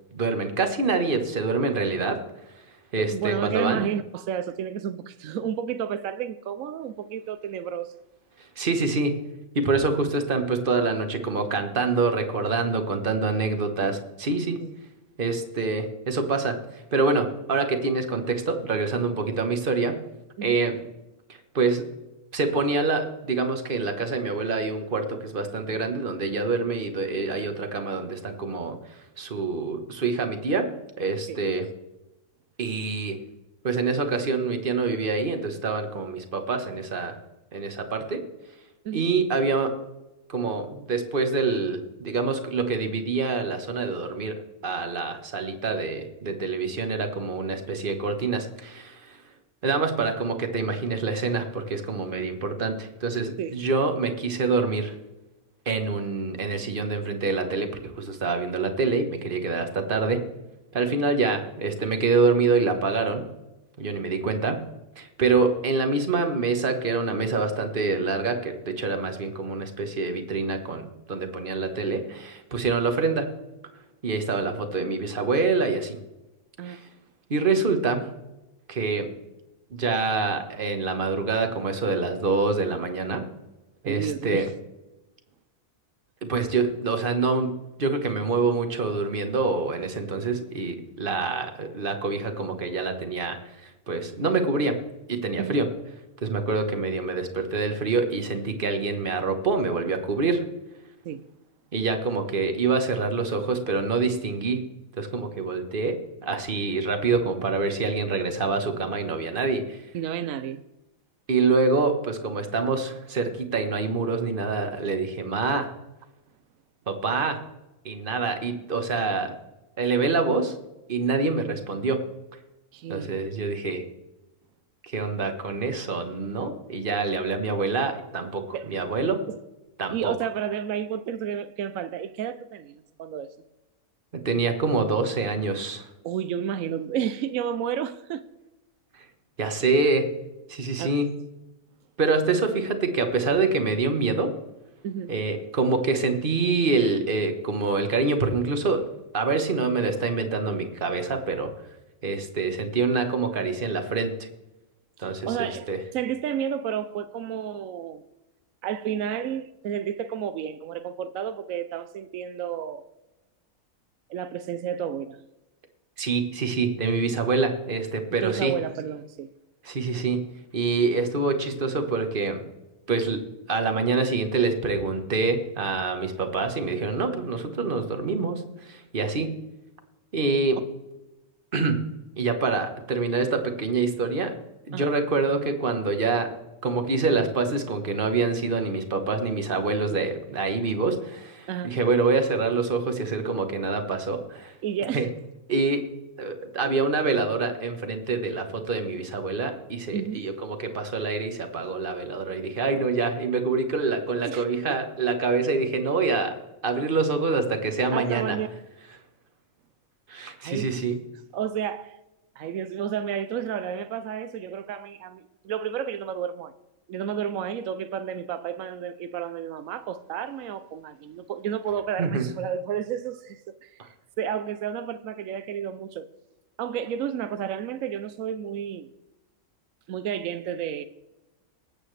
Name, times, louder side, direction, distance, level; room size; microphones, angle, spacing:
voice 1, 0.1-2.2 2.9-3.8 8.6-9.1 9.5-14.6 15.2-16.6 16.9-20.0 20.4-20.8 21.5-21.8 22.3-28.7 29.2-30.7 31.0-31.6 32.6-33.2 33.6-37.1 37.5-38.2 38.9-39.7 40.3-44.3 44.6-49.2 49.6-54.9 55.7-60.2 60.7-63.2 63.8-64.6 65.0-73.3 74.0-76.0 76.6-76.8 77.3-78.0 78.7-79.1 79.7-83.2 83.9-84.4 86.2-87.5 87.8-93.4 93.6-94.8 95.1-95.7 96.2-100.4 101.7-104.6 105.0-109.8 111.3-115.7 116.9-117.4 117.8-119.3 119.8-120.6 120.9-122.0 122.9-123.8 124.9-129.2 129.8-130.1 134.1-135.9 139.0-139.1 139.4-140.1 140.5-141.1 142.0-144.3 145.1-148.8 149.1-151.5 152.0-154.3 155.0-155.8 166.0-168.5 169.6-170.2 170.5-172.4 172.9-173.2 173.5-179.3 180.1-180.6 181.5-181.8 182.2-184.3 184.7-186.3 186.6-194.5 194.9-195.1 195.5-195.8 196.2-206.3 206.6-208.4 210.1-211.0 222.0-222.2, right 4 dB, 40° right, 1.4 m, -26 dB
voice 2, 3.0-7.9 14.6-14.7 20.4-20.6 31.3-31.4 38.8-39.1 53.4-53.6 76.6-76.8 83.8-84.5 95.4-95.6 101.0-101.2 109.9-110.6 122.7-123.2 128.5-128.7 129.3-129.4 129.9-133.3 136.0-138.2 140.8-141.0 144.8-145.1 155.0-158.0 158.6-162.8 164.1-165.2 168.2-169.3 184.7-184.9 189.9-190.0 191.5-191.8 194.6-195.1 199.9-200.2 204.2-204.4 207.9-208.5 210.4-210.8 211.3-212.0 212.4-216.5 216.9-223.9 224.2-226.1 226.6-228.9 229.9-230.8, right 9 dB, 70° right, 1.0 m, -31 dB
20.0 x 8.5 x 3.3 m
omnidirectional pair, 1.5 m